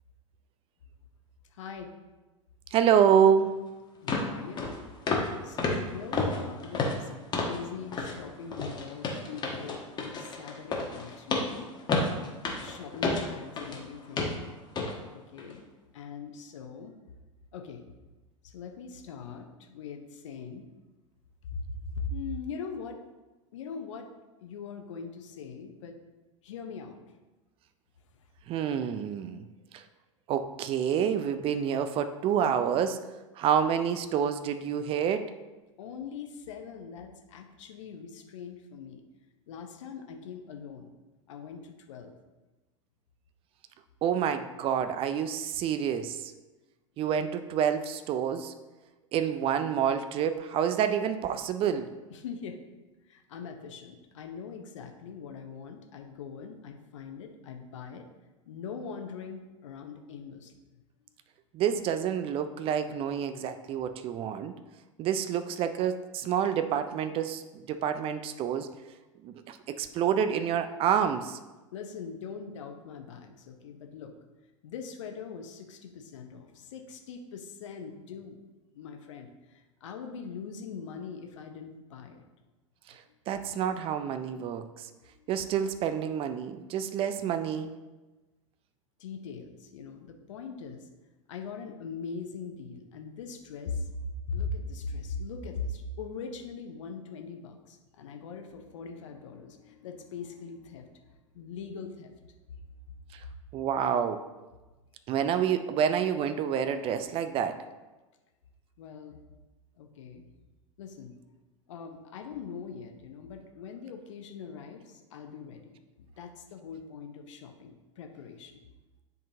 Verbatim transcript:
Hi. Hello. So, you know, I was busy shopping the malls the other day. It's Saturday actually. Shopping for clothes and everything. Okay. And so, okay. So let me start with saying, hmm, you know what? You know what you are going to say, but hear me out. Hmm. Okay, we've been here for two hours. How many stores did you hit? Only seven. That's actually restraint for me. Last time I came alone, I went to twelve. Oh my god, are you serious? You went to twelve stores in one mall trip? How is that even possible? Yeah. I'm efficient. I know exactly what I want. I go in, I find it, I buy it. No wandering around aimlessly. This doesn't look like knowing exactly what you want. This looks like a small department, department stores exploded in your arms. Listen, don't doubt my bags, okay? But look, this sweater was sixty percent off. sixty percent, do, my friend. I would be losing money if I didn't buy it. That's not how money works. You're still spending money, just less money. Details, you know. The point is, I got an amazing deal, and this dress, look at this dress, look at this. Originally one hundred twenty bucks, and I got it for forty-five dollars. That's basically theft, legal theft. Wow. When are we when are you going to wear a dress like that? Well, okay. Listen, um, I don't know yet, you know, but when the occasion arrives, I'll be ready. That's the whole point of shopping, preparation.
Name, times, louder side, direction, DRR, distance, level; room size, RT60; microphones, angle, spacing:
voice 1, 1.5-1.9 4.0-4.8 5.4-7.2 7.5-11.7 12.6-14.5 15.1-15.7 15.9-16.9 17.5-17.8 18.4-20.6 21.5-23.0 23.5-24.1 24.4-26.0 26.4-27.0 35.8-39.0 39.5-40.9 41.3-42.1 52.1-52.6 53.1-58.1 58.5-60.5 71.7-74.1 74.6-78.4 78.7-82.2 85.1-85.3 89.0-90.9 91.3-93.9 94.3-102.1 108.8-109.2 109.8-110.3 110.8-111.1 111.7-118.6, left 5 dB, 65° left, 4 dB, 0.7 m, -41 dB
voice 2, 2.7-3.6 28.5-29.5 29.7-29.8 30.3-33.0 33.4-35.3 44.0-46.3 47.0-48.5 49.1-51.9 61.5-64.5 65.0-68.7 69.2-71.4 82.9-84.9 85.3-87.7 103.1-103.2 103.5-104.2 105.1-107.6, right 8 dB, 35° right, 10 dB, 0.4 m, -28 dB
sound 1, 3.5-3.6 4.1-4.3 4.6-4.8 5.1-5.3 5.6-7.6 7.9-8.2 8.5-13.8 14.2-14.4 14.8-14.9 15.4-15.5, left 3 dB, 25° left, 1.1 m, -30 dB
10.0 x 4.0 x 2.7 m, 1.2 s
figure-of-eight pair, 85°, 17 cm